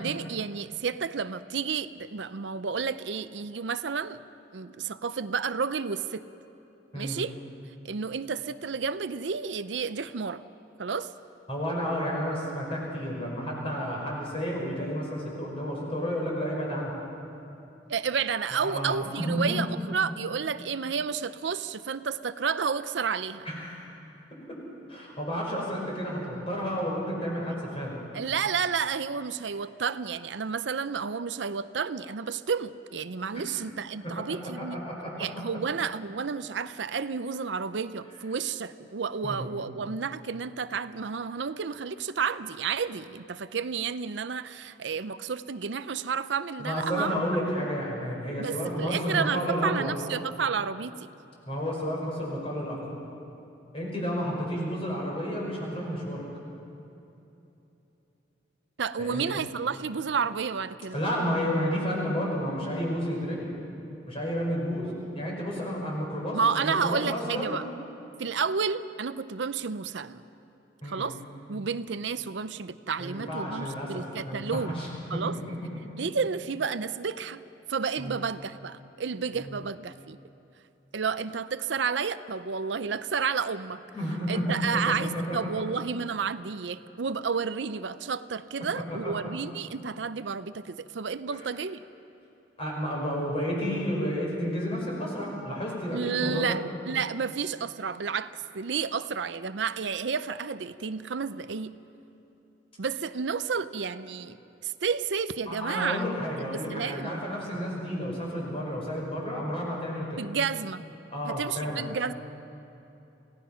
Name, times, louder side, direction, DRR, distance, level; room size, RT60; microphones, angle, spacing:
voice 1, 0.0-4.2 4.5-6.3 6.9-7.4 7.8-10.4 10.8-11.1 17.9-23.5 28.1-34.8 35.2-47.1 47.6-47.7 48.4-51.0 58.8-61.0 66.3-67.6 68.2-70.2 70.8-71.2 71.5-74.7 75.1-75.4 76.0-77.4 77.7-80.2 80.9-83.8 84.3-91.8 95.9-101.7 102.8-104.4 104.6-106.1 106.5-107.2 110.2-110.8 111.3-112.1, right 6 dB, 75° right, 13 dB, 0.6 m, -31 dB
voice 2, 11.5-16.9 18.5-19.6 23.4-23.8 24.5-24.6 24.9-28.0 33.3-33.4 34.0-35.3 39.2-39.5 46.6-49.9 51.5-53.0 53.7-56.2 59.0-59.4 60.9-63.5 64.1-64.9 65.2-67.5 70.8-71.1 73.0-75.7 78.0-78.2 79.4-79.6 83.9-85.4 88.9-89.1 92.6-96.6 105.5-110.2 111.1-111.9, equal, 30° left, -2 dB, 5.4 m, -31 dB
28.0 x 17.0 x 5.7 m, 2.9 s
head